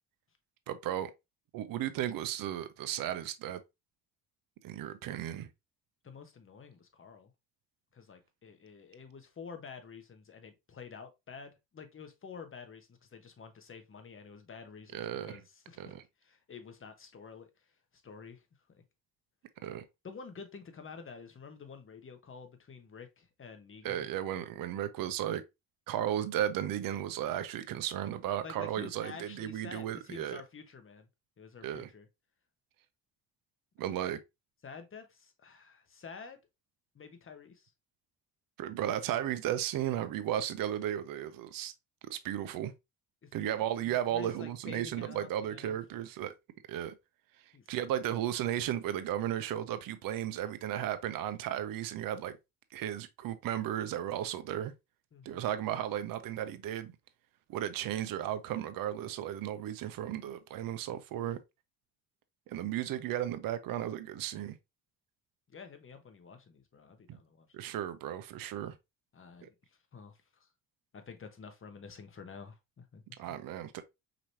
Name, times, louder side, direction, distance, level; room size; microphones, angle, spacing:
voice 1, 0.7-1.1 1.5-3.6 4.6-5.5 14.9-15.4 15.8-16.0 19.6-19.8 23.8-25.4 25.9-30.4 31.6-31.9 33.8-34.2 38.6-41.7 42.0-42.7 43.3-46.3 46.7-46.9 47.7-52.4 52.7-54.7 55.2-56.9 57.5-61.4 62.5-64.5 67.1-67.2 67.5-68.8 69.4-69.5 73.2-73.8, right 11 dB, 65° right, 0.7 m, -35 dB
voice 2, 6.0-7.3 7.9-15.9 16.2-18.8 20.0-24.1 28.4-31.1 31.4-32.1 34.6-36.4 36.9-37.7 43.2-45.8 47.5-47.7 55.1-55.4 65.5-67.5 69.1-70.5 70.9-73.4, left 5 dB, 35° left, 1.1 m, -49 dB
5.0 x 3.0 x 2.7 m
supercardioid pair, 65°, 37 cm